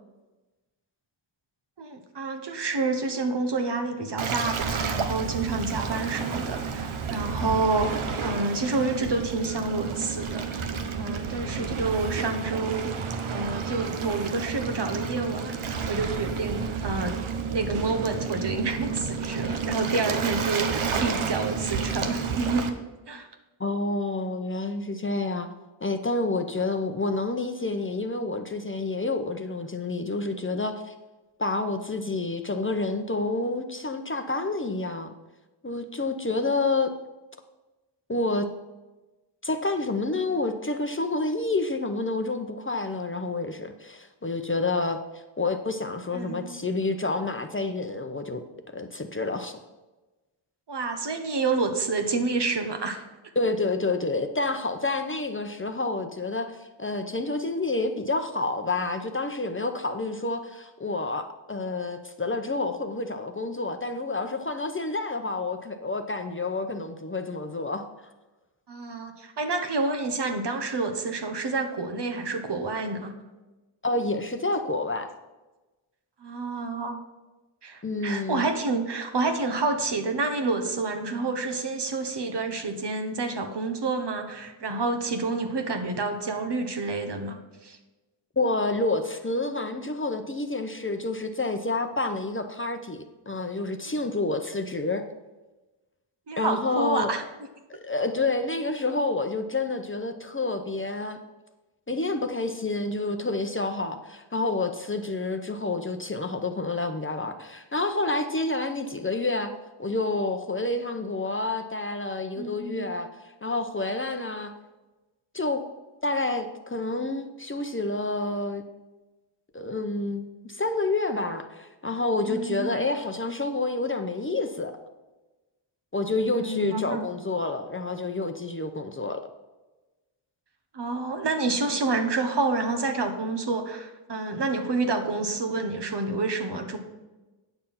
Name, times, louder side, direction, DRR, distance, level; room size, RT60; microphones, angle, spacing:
voice 1, 1.8-10.7 11.0-12.9 13.3-17.2 17.5-22.7 23.1-23.3 46.1-46.6 50.7-53.0 68.7-73.1 76.2-77.0 77.6-87.8 96.3-97.2 112.4-112.9 122.3-122.8 126.3-127.0 130.7-136.8, right 3 dB, 55° right, 6 dB, 1.3 m, -28 dB
Waves surf, 4.2-22.7, right 5 dB, 75° right, 1.0 m, -31 dB
voice 2, 23.6-25.5 25.8-30.9 31.4-35.1 35.6-36.9 38.1-38.5 39.4-45.0 45.4-48.4 48.7-49.6 53.4-67.8 73.8-75.1 77.8-78.5 88.4-95.0 96.4-97.1 97.7-101.2 101.9-109.5 109.8-113.1 113.4-114.5 115.3-115.6 116.0-118.6 119.5-124.7 125.9-129.2, left 2 dB, 25° left, 7 dB, 0.7 m, -29 dB
9.0 x 6.7 x 5.6 m, 1.1 s
wide cardioid pair, 75°, 49 cm